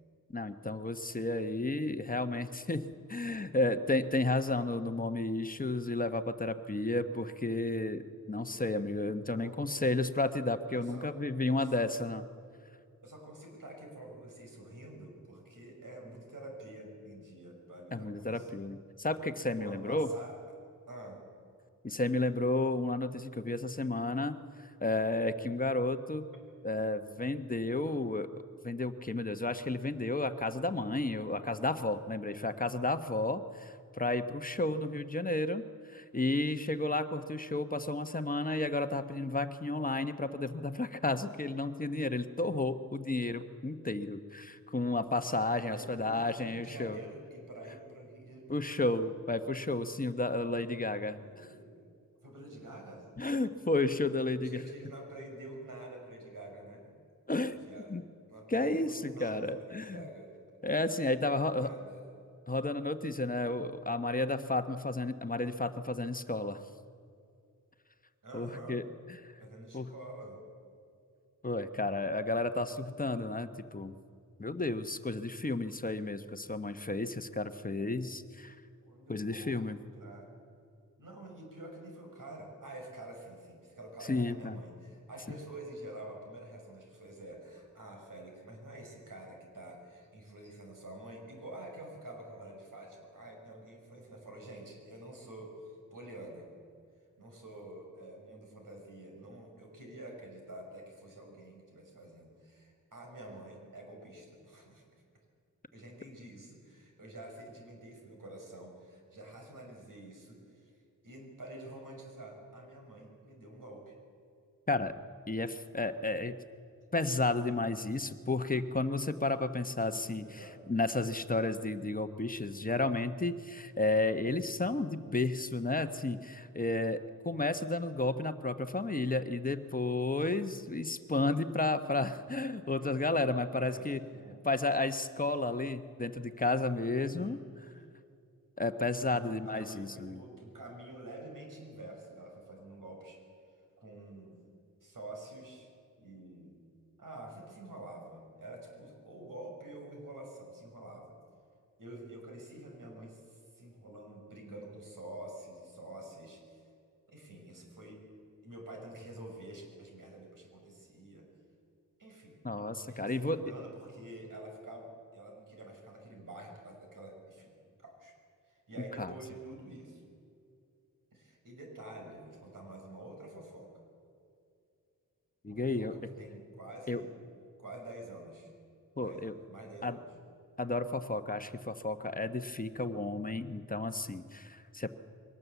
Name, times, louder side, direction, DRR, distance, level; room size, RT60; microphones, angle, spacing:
voice 1, 0.3-2.8 3.1-12.2 17.9-20.1 21.8-26.3 26.6-28.3 28.6-35.6 35.9-47.0 48.5-51.5 53.2-54.6 57.3-57.6 57.9-58.0 58.5-60.0 60.6-61.7 62.5-66.6 68.3-68.8 69.2-69.3 69.7-69.9 71.4-74.0 74.4-78.6 79.1-79.8 84.1-84.6 114.7-114.9 115.3-116.4 116.9-120.4 120.7-127.0 127.2-134.0 134.4-137.4 137.8-137.9 138.6-140.2 162.4-163.4 169.0-169.1 175.4-176.0 176.9-177.0 179.0-179.3 179.8-180.0 180.6-184.9, left 2 dB, 25° left, 10 dB, 1.1 m, -32 dB
voice 2, 9.3-9.7 10.7-11.2 11.4-11.9 13.0-18.5 19.6-20.4 20.9-21.2 45.6-49.0 51.2-51.8 52.2-53.1 54.4-57.0 57.5-60.3 61.0-62.1 68.2-68.8 69.4-70.4 78.9-80.3 81.0-96.5 97.2-104.8 105.7-110.7 111.0-114.0 119.9-120.7 133.5-134.4 136.9-137.4 138.9-143.2 143.8-144.4 144.8-145.7 146.0-146.6 147.0-151.1 151.8-156.7 157.1-158.0 158.4-161.3 162.0-162.4 162.9-167.5 167.8-168.1 168.5-170.1 171.1-173.7 175.5-177.1 177.6-178.5 179.0-180.0, right 1 dB, 65° right, 1 dB, 6.1 m, -48 dB
23.0 x 18.5 x 8.2 m, 2.4 s
wide cardioid pair, 90°, 34 cm